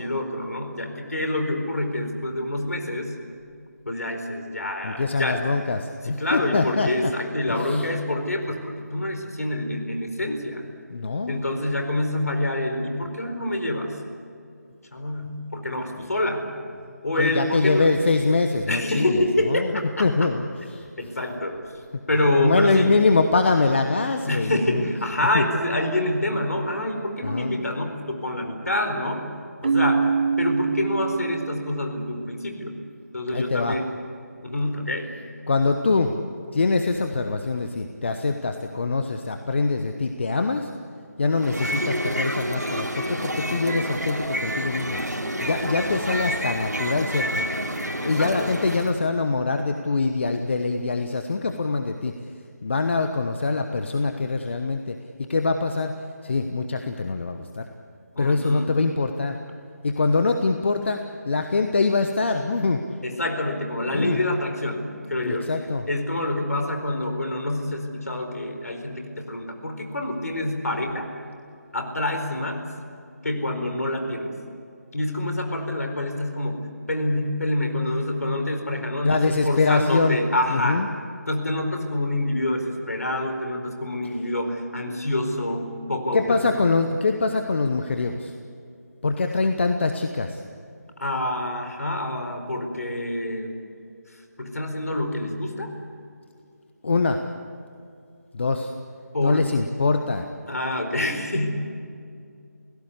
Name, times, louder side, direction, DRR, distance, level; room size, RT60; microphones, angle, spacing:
voice 1, 0.0-3.1 3.8-5.4 6.0-10.6 11.3-14.0 14.9-16.5 17.0-17.9 18.7-19.7 21.0-21.6 22.1-22.9 24.3-29.3 29.6-30.1 30.4-32.7 33.1-33.9 34.4-35.1 48.0-48.5 58.1-58.8 63.0-65.5 65.9-71.1 71.7-72.7 73.2-74.3 74.9-80.8 81.3-86.5 91.0-93.6 94.4-95.7 99.1-99.4 100.5-101.5, left 1 dB, 65° left, 4 dB, 4.4 m, -27 dB
voice 2, 4.8-7.1 7.5-7.9 10.9-11.4 17.2-20.9 22.4-24.8 25.3-25.4 27.2-27.6 33.3-33.8 35.5-36.2 36.5-40.7 41.2-45.0 45.4-47.5 48.0-52.2 52.6-55.0 55.3-55.9 56.2-57.7 58.2-59.4 59.8-62.8 63.9-64.2 65.2-65.9 79.0-80.2 80.5-80.9 86.1-88.3 89.0-90.4 96.8-97.2 98.3-98.7 99.2-100.3, left 3 dB, 40° left, 6 dB, 1.1 m, -24 dB
Keyboard (musical), 29.6-32.3, right 5 dB, 40° right, 0.6 m, -25 dB
sound 1, 41.3-49.0, right 1 dB, 85° right, 3.0 m, -29 dB
29.0 x 17.0 x 8.3 m, 2.4 s
figure-of-eight pair, 160°, 9 cm